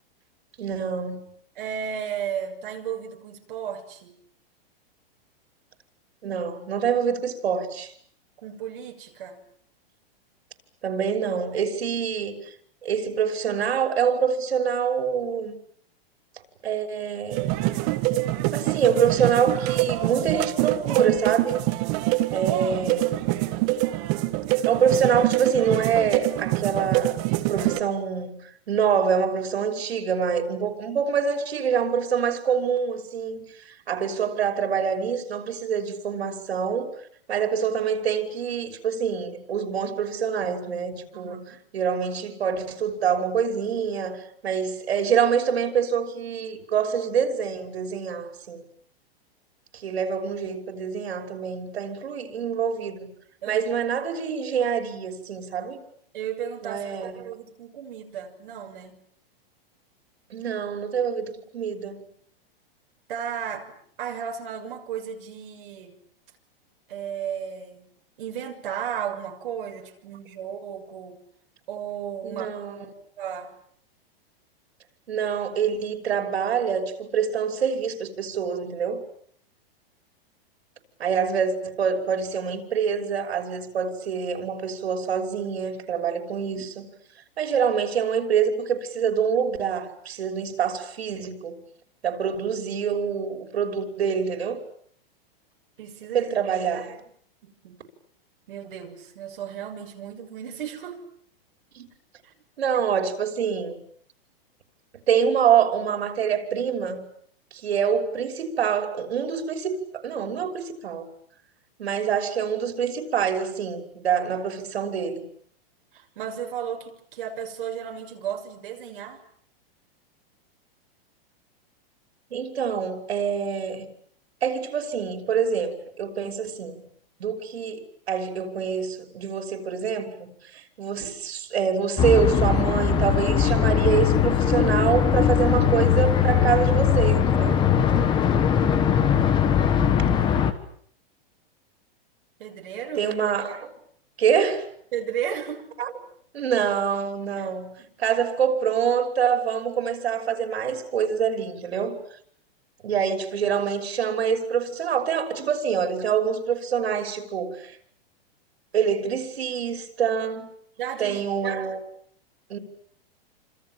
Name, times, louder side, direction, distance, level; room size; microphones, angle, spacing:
voice 1, 0.6-1.2 6.2-7.9 10.8-12.4 12.8-15.6 16.6-17.5 18.5-21.7 22.3-23.2 24.7-27.2 27.5-28.4 28.7-36.9 37.3-41.4 41.7-48.6 49.7-53.1 53.5-55.8 56.6-57.3 60.3-62.0 72.2-72.8 75.1-79.1 81.0-86.9 87.4-91.6 92.0-94.6 96.1-97.0 101.7-101.9 102.6-103.8 105.1-107.1 107.5-111.1 111.8-115.2 122.3-123.9 124.4-126.8 127.2-137.6 143.0-143.7 144.2-144.7 145.8-145.9 146.3-147.7 148.0-152.0 152.8-157.7 158.7-160.5 161.0-161.8 162.5-162.6, right 7 dB, 85° right, 6.0 m, -25 dB
voice 2, 1.6-4.1 8.4-9.4 41.1-41.6 52.2-52.5 53.4-53.8 56.1-56.8 57.2-59.0 63.1-65.9 66.9-67.9 68.2-71.2 71.7-72.5 73.2-73.5 95.8-96.4 97.4-97.9 98.5-101.0 102.2-102.3 102.7-102.8 115.9-119.2 142.4-143.1 144.9-145.7 147.4-147.5 160.8-161.3, right 8 dB, 55° right, 6.7 m, -34 dB
sound 1, 17.3-27.8, right 16 dB, 30° right, 1.7 m, -25 dB
Downtown traffic, 132.0-140.5, left 8 dB, 15° left, 1.4 m, -20 dB
29.0 x 27.0 x 7.5 m
supercardioid pair, 170°, 30 cm